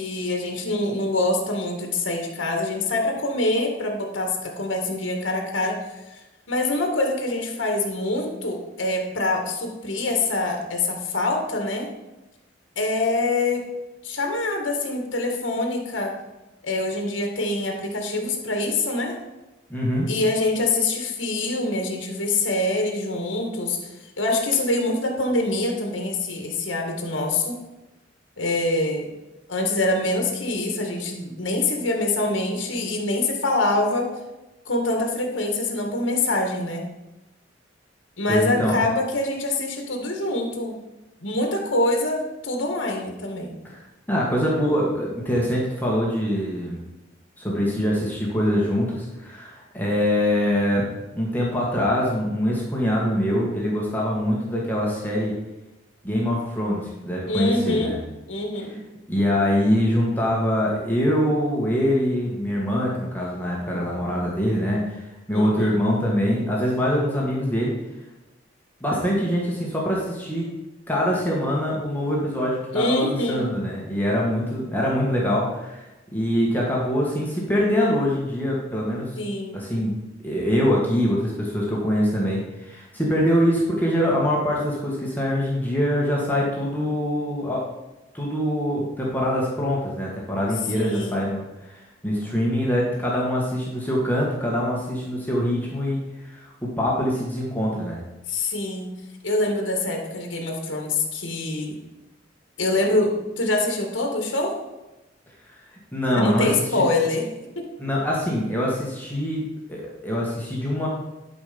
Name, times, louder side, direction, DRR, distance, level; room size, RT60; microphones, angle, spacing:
voice 1, 0.0-5.8 6.1-6.2 6.5-11.9 12.8-13.6 14.0-16.1 16.6-19.2 20.1-27.6 28.4-29.1 29.5-34.1 34.7-36.9 38.2-40.8 41.2-43.5 57.3-58.0 58.3-58.7 65.3-65.8 72.7-73.5 79.2-79.6 90.7-91.2 98.3-98.9 99.2-101.8 102.6-104.5 106.1-107.2 107.6-107.7, left 2 dB, 85° left, 2 dB, 1.8 m, -25 dB
voice 2, 19.7-20.1 38.3-38.8 43.6-43.8 44.1-46.8 47.4-50.8 51.1-55.3 56.0-58.0 59.1-67.7 68.8-70.5 70.9-79.2 79.5-80.0 80.2-87.6 88.1-98.0 105.5-105.6 105.9-106.9 107.8-109.4 109.7-110.9, equal, 10° left, -4 dB, 1.8 m, -24 dB
12.0 x 5.3 x 5.2 m, 1.0 s
head